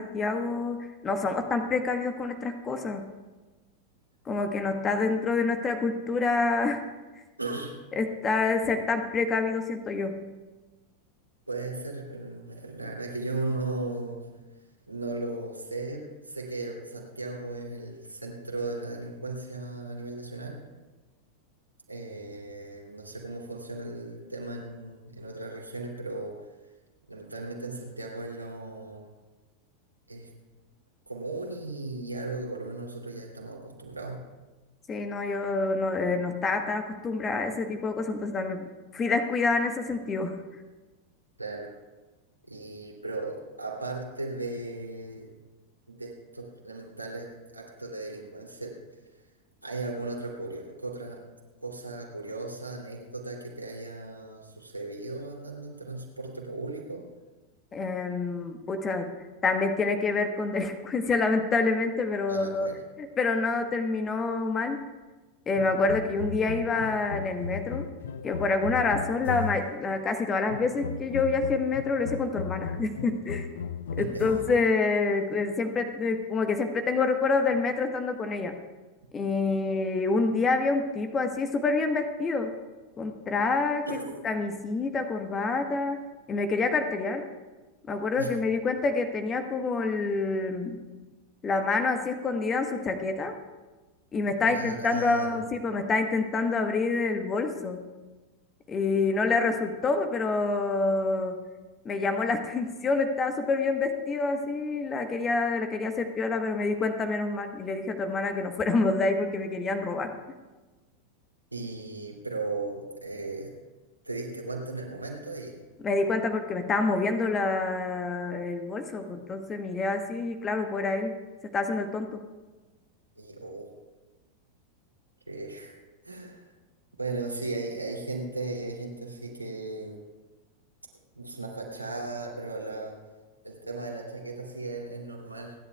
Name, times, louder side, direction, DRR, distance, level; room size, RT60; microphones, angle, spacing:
voice 1, 0.0-3.2 4.3-6.8 8.0-10.3 34.9-40.4 57.7-59.1 59.4-62.7 63.0-64.8 65.5-67.9 68.2-73.5 74.0-78.6 79.1-82.5 83.0-83.9 84.2-86.0 86.3-87.3 87.9-90.8 91.4-93.4 94.1-97.8 98.7-101.4 101.8-110.1 115.8-121.2 121.5-122.2, left 3 dB, 20° left, 7 dB, 1.2 m, -27 dB
voice 2, 7.4-7.7 11.5-14.2 14.9-20.6 21.9-26.4 27.1-29.1 30.1-30.3 31.1-34.2 41.4-41.7 42.5-45.3 45.9-47.3 47.5-48.7 49.6-51.2 51.6-57.0 62.3-62.7 74.0-74.2 83.9-84.2 88.2-88.3 94.4-95.3 111.5-113.5 114.0-115.5 123.2-123.7 125.3-125.8 126.0-126.5 127.0-130.0 131.1-132.9 133.4-135.5, right 2 dB, 85° right, -2 dB, 2.8 m, -36 dB
sound 1, 65.6-69.8 70.5-74.7, left 6 dB, 65° left, 0.7 m, -36 dB
29.0 x 11.0 x 2.3 m, 1.2 s
figure-of-eight pair, 90°, 0 cm